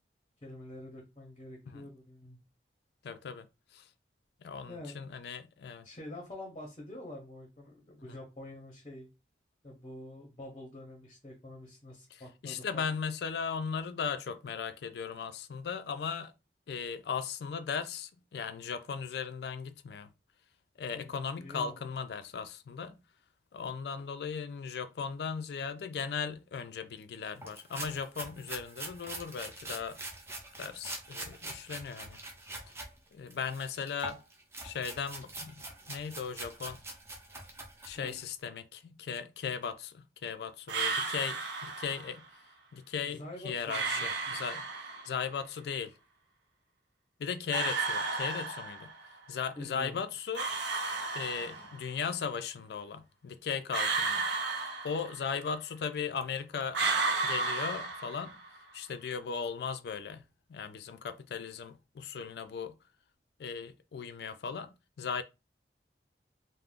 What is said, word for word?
kelimeleri dökmen gerekiyordur yani. Tabii tabii. Ya onun Yani için hani evet. şeyden falan bahsediyorlar mı o ekonomide? Bu Hı. Japonya'nın şey bu bubble dönemi işte ekonomisi nasıl patladı İşte ben falan. mesela onları daha çok merak ediyorum aslında ama e, aslında ders yani Japon üzerinden gitmiyor. E, Hı, ekonomik iyi oldu. kalkınma dersi aslında. Ondan dolayı Japon'dan ziyade genel önce bilgiler var. Ama Japon üzerinde de doğrudur belki daha ders e, işleniyor. Yani. E, ben mesela şeyden neydi o Japon şey sistemi ke, keibatsu keibatsu böyle dikey dikey e, dikey Zaybatsu mu hiyerarşi diyorsun? Zai- zaibatsu değil. Bir de keiretsu var. Keiretsu muydu? Za- Bilmiyorum. Zaibatsu e, Dünya Savaşı'nda olan dikey kalkınma. O Zaibatsu tabii Amerika geliyor falan. İşte diyor bu olmaz böyle. Yani bizim kapitalizm usulüne bu e, uymuyor falan. Zai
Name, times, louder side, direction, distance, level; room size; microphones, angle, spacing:
voice 1, 0.4-2.4 4.7-5.1 5.8-9.1 9.6-12.9 16.7-16.8 20.9-21.8 38.0-38.2 43.0-44.3 49.6-50.0, left 1 dB, 30° left, 0.6 m, -47 dB
voice 2, 3.0-3.5 3.7-3.9 4.4-5.9 12.1-16.3 16.7-20.1 20.8-23.0 23.5-30.0 30.6-32.2 33.1-34.2 34.6-36.8 37.8-42.2 42.7-44.6 45.0-45.9 47.2-48.9 49.3-50.5 51.1-54.3 54.8-56.8 57.2-58.4 58.7-60.2 60.5-62.7 63.4-65.2, left 6 dB, 65° left, 0.3 m, -37 dB
sound 1, 27.4-32.9 33.3-38.2, right 2 dB, 15° right, 0.4 m, -44 dB
sound 2, 40.7-42.2 43.7-45.2 47.5-49.1 50.3-51.9 53.7-55.5 56.7-58.6, right 4 dB, 80° right, 0.7 m, -33 dB
2.4 x 2.1 x 3.5 m
head